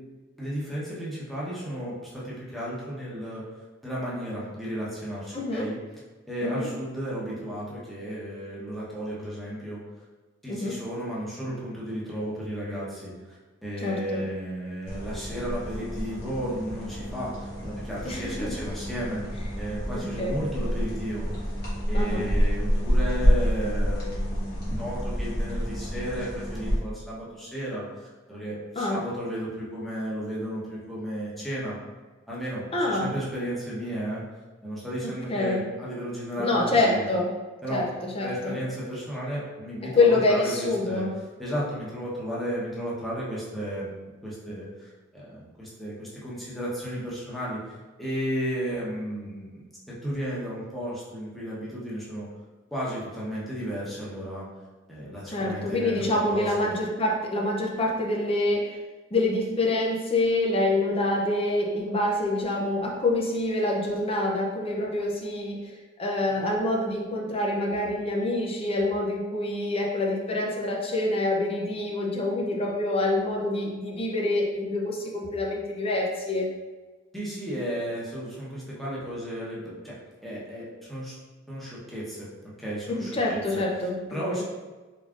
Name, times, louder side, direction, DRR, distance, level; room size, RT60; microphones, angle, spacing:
voice 1, 0.4-3.4 3.8-5.8 6.3-9.8 10.4-21.3 21.9-31.8 32.3-34.2 34.6-37.0 37.6-37.9 38.2-41.1 41.4-52.3 52.7-54.4 54.9-56.7 77.1-79.9 80.2-81.2 81.5-83.6 84.1-84.4, equal, ahead, -8 dB, 0.9 m, -34 dB
voice 2, 5.3-5.7 6.4-6.7 10.5-10.8 13.8-14.3 18.0-18.6 19.9-20.3 21.9-22.3 28.8-29.0 32.7-33.1 35.0-35.7 36.4-37.3 37.7-38.6 39.8-41.2 55.3-58.8 59.1-76.5 82.9-84.4, left 2 dB, 30° left, -1 dB, 0.5 m, -26 dB
sound 1, 14.8-26.8, equal, 50° left, 1.3 m, -28 dB
3.8 x 3.6 x 2.4 m, 1.3 s
head